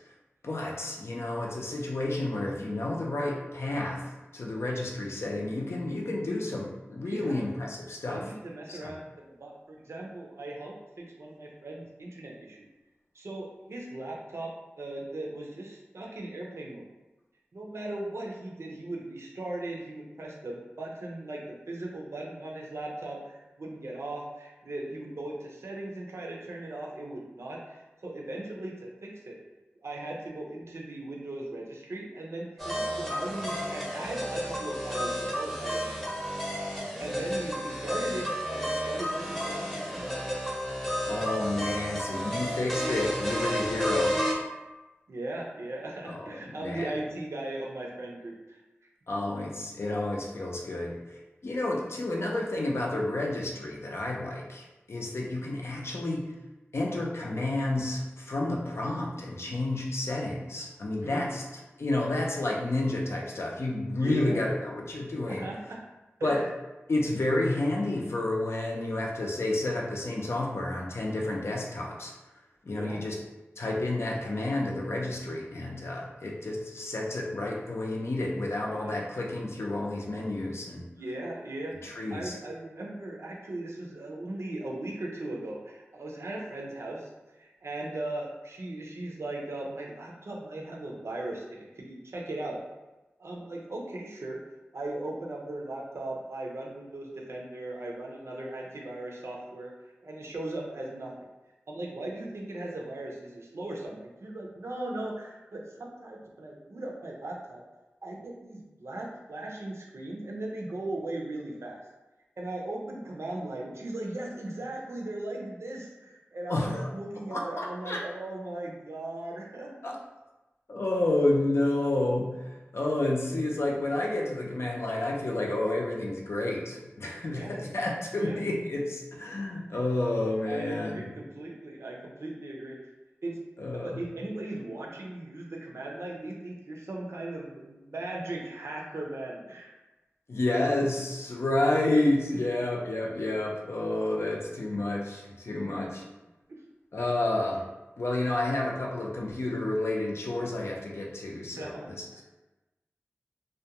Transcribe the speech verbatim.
But, you know, it's a situation where if you know the right path to the registry setting, you can you can do some really Yeah, impressive I stuff. need to mess So around a lot. For example, I helped fix one of my friend's internet issue. So his laptop uh, that was just stuck in airplane mode. No matter what he did, he would restart it. He would press the button, like the physical button on his laptop, wouldn't get off. Then he would go into settings and try to turn it off. It would not. So eventually, to fix it, I had to go into the Windows registry and then change the values. And I had to do a file reload and everything. And then we restarted it and it started working fine after that. Oh man, so you fixed it. You were the hero. Yeah, yeah. Oh I'm the man. I T guy of my friend group. Always, it always feels good. You know, too, another thing about the registry that I like is that you can actually enter commands from the prompt and change settings. I mean, that's, you know, that's like ninja type stuff. You really got Yeah. to know what you're doing. But it's very handy for when you have to, say, set up the same software on ten different desktops. You know, you Yeah. just type in that command to the registry and uh, it just sets it right the way you need it without all that clicking through all these menus and Yeah, yeah. the I trees. I remember actually this was uh, only a week or two ago. I was at a friend's house and uh she she's like uh, my laptop might have a virus in it. Could you check it out? I'm like, okay, sure. I open up her laptop, I run Windows Defender, I run another antivirus software, and it shows up as nothing. I'm like, why do you think it has a virus? Is it slow or something? She's like, no, no. But sometimes when I boot up my laptop, I get these black flashing screens and then they go away really fast. And I open command line and she's like, yes, exactly. They're like this. And I'm just looking at her and I'm like, oh my God. Oh no. Oh, and see, it's like when I get to the command line, I feel like, oh, everything's great. Yeah, That, that to yeah. me is, oh I agree man. completely. I completely agree. It's but Uh, if anybody's watching you use the command line, they think you're some kind of magic hacker, man. yes, right. Yep, yep, yep. Oh, that's too much. Too much. Uh, well, you know, I have a couple of computer related chores I have to get to, so this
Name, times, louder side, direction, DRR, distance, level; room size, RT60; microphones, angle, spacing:
voice 1, 0.4-8.2 8.7-8.9 41.1-44.2 46.1-46.3 46.6-46.9 49.1-51.0 51.4-56.3 56.7-61.4 61.8-65.5 66.2-66.4 66.9-72.1 72.6-73.2 73.6-80.9 81.8-82.3 116.5-116.9 117.3-118.0 119.8-120.0 120.7-131.0 133.6-134.0 140.3-146.0 146.9-147.6 148.0-152.1, left 2 dB, 70° left, -1 dB, 0.5 m, -30 dB
voice 2, 7.0-7.4 8.1-12.7 13.1-16.9 17.5-29.4 29.8-36.3 37.0-40.2 45.1-48.6 61.0-61.4 64.0-64.4 65.3-65.8 66.2-66.5 72.7-73.0 78.7-79.0 80.9-87.1 87.4-92.6 93.2-94.4 94.7-99.7 100.0-101.3 101.7-107.6 108.0-111.8 112.4-120.0 127.3-127.6 128.1-128.4 130.5-132.8 133.2-133.4 133.8-139.7 142.3-142.4 145.6-145.7 146.5-146.6 151.5-152.2, right 2 dB, 80° right, -2 dB, 0.5 m, -38 dB
sound 1, 32.6-44.3, equal, 5° left, 0.7 m, -32 dB
2.4 x 2.1 x 2.8 m, 1.1 s
wide cardioid pair, 50°, 5 cm